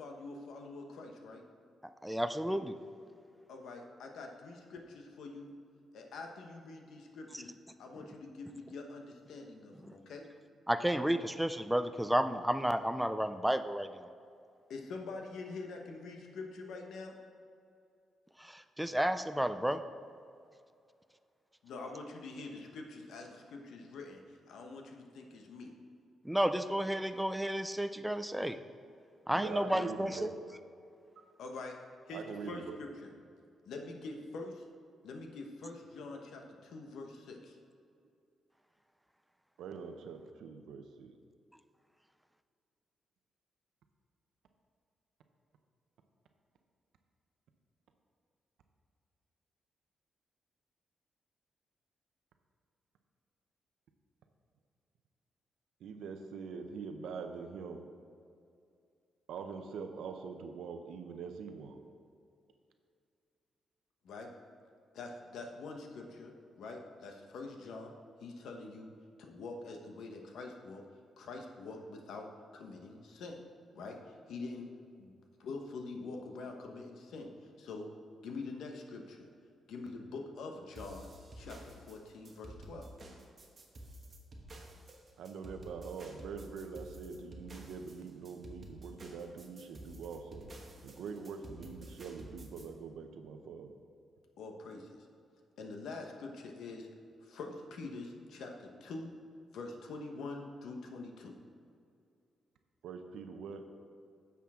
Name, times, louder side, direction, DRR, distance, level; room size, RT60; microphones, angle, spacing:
voice 1, 0.0-1.4 3.5-5.5 5.9-7.5 7.8-10.2 14.7-17.1 21.6-24.2 24.5-25.7 31.4-31.8 32.1-33.1 33.6-34.6 35.0-37.6 64.0-64.3 64.9-67.9 68.2-68.9 69.2-70.8 71.2-73.4 73.7-74.7 75.0-75.1 75.4-77.3 77.6-77.9 78.2-79.3 79.7-82.9 94.4-95.0 95.6-96.9 97.2-99.2 99.5-101.4, left 3 dB, 80° left, 3 dB, 1.1 m, -45 dB
voice 2, 2.0-2.7 10.7-14.1 18.4-19.8 26.2-28.6 29.3-30.3, right 1 dB, 5° right, 10 dB, 0.4 m, -32 dB
voice 3, 29.3-30.3 32.1-32.8 39.6-41.1 55.8-57.9 59.3-61.8 85.2-90.5 90.8-93.7 102.8-103.6, right 5 dB, 85° right, 6 dB, 0.7 m, -44 dB
sound 1, 80.8-92.7, right 1 dB, 30° right, 1.2 m, -51 dB
10.5 x 7.2 x 3.7 m, 2.4 s
cardioid pair, 140°, 0 cm